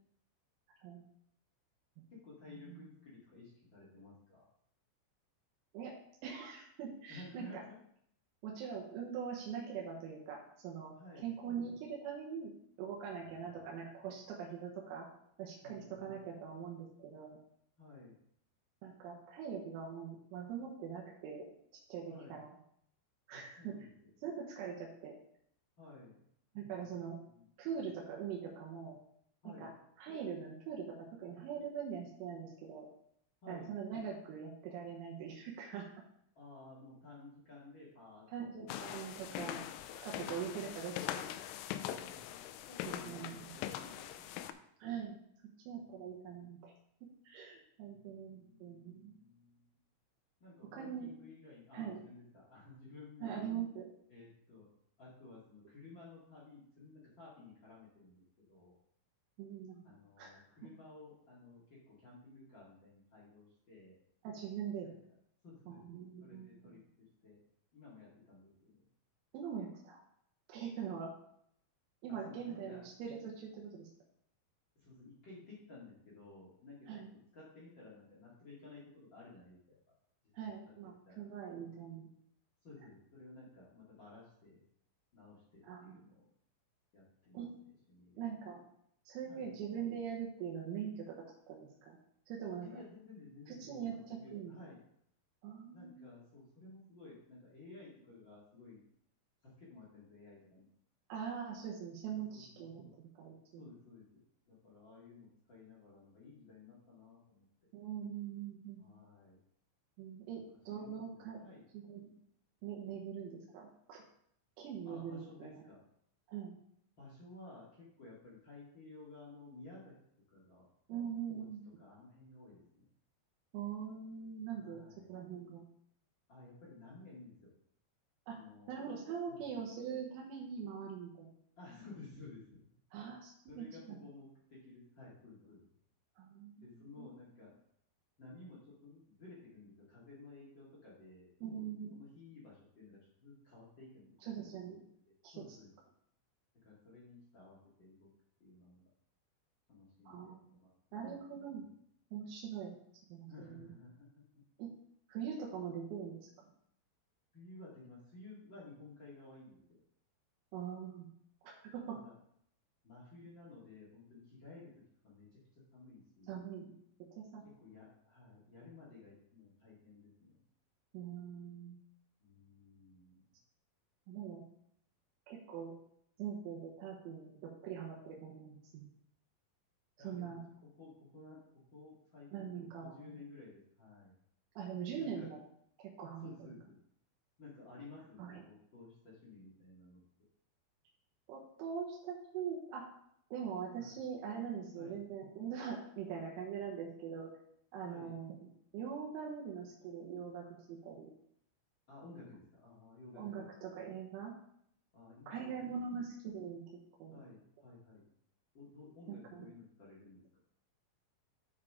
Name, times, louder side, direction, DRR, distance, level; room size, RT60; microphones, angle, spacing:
voice 1, 2.1-4.4 7.1-7.8 10.9-11.3 13.2-13.7 15.6-16.2 17.8-18.1 22.1-22.4 23.3-24.1 25.8-26.2 26.5-27.4 29.4-29.7 33.4-33.7 36.3-38.5 38.7-39.0 40.1-40.4 41.9-44.5 45.7-46.4 47.8-49.6 50.4-53.5 54.1-54.7 55.0-58.7 59.8-64.0 64.8-65.0 65.4-65.9 66.2-66.9 67.2-67.4 67.7-68.9 72.1-72.8 74.7-77.0 77.3-79.7 80.4-80.5 81.0-81.3 82.6-84.6 85.1-86.3 86.9-88.2 89.3-89.5 92.6-94.8 95.7-98.8 99.4-100.7 102.1-103.0 103.6-107.4 108.8-109.4 110.3-110.4 110.7-111.6 114.8-115.8 117.0-119.9 120.3-120.6 121.3-121.4 121.8-122.9 124.6-125.1 126.3-127.5 128.3-128.7 129.3-129.6 131.6-132.7 133.5-135.6 136.6-137.5 138.2-141.6 141.9-144.7 145.3-145.7 146.6-148.1 148.4-148.9 149.7-151.1 153.3-154.4 157.3-159.8 162.0-162.1 162.8-165.4 165.7-166.4 167.6-170.4 172.2-173.2 180.0-181.4 181.7-182.5 182.8-184.1 185.0-185.3 186.2-186.8 187.4-190.0 193.7-194.0 194.8-195.0 197.8-198.2 201.9-203.5 204.9-206.0 207.1-208.0 208.5-210.4, left 3 dB, 70° left, -7 dB, 1.1 m, -55 dB
voice 2, 6.2-7.6 8.4-11.0 11.2-12.5 12.8-15.1 15.4-17.4 18.8-21.5 21.9-22.5 23.3-23.8 24.2-25.1 26.6-27.2 27.6-29.0 29.6-29.7 30.0-32.9 33.5-35.9 38.3-39.6 39.9-41.3 42.9-43.5 44.8-45.2 45.7-46.7 47.3-49.2 50.7-51.1 51.7-52.0 53.2-53.9 59.4-59.9 60.2-60.4 64.2-64.9 65.7-66.7 69.3-70.0 70.5-71.1 72.0-73.9 76.9-77.1 80.3-82.1 85.6-85.9 87.3-87.5 88.2-88.6 89.1-91.1 91.5-92.0 92.3-92.7 93.5-94.5 95.4-96.1 101.1-103.6 107.7-108.8 110.0-111.4 111.7-112.1 112.6-114.0 114.6-115.6 116.3-116.5 120.9-121.6 123.5-125.6 128.3-128.4 128.7-131.3 132.9-134.0 136.2-137.1 141.4-141.9 144.2-144.8 145.2-145.5 150.1-150.4 150.9-151.6 152.1-152.7 153.1-153.7 154.6-154.7 155.1-156.3 160.5-161.1 161.6-162.0 166.3-166.7 167.1-167.4 170.9-171.8 174.1-174.4 175.3-175.7 176.2-178.9 180.0-180.4 182.3-183.1 184.6-185.4 185.8-186.3 188.2-188.4 191.3-192.9 193.3-197.3 197.7-198.5 198.7-201.1 203.1-204.3 205.3-206.6 207.0-207.2 209.1-209.5, right 7 dB, 90° right, -3 dB, 4.0 m, -43 dB
sound 1, 38.7-44.5, left 11 dB, 85° left, 2.7 m, -42 dB
12.5 x 5.0 x 3.7 m, 0.70 s
omnidirectional pair, 6.0 m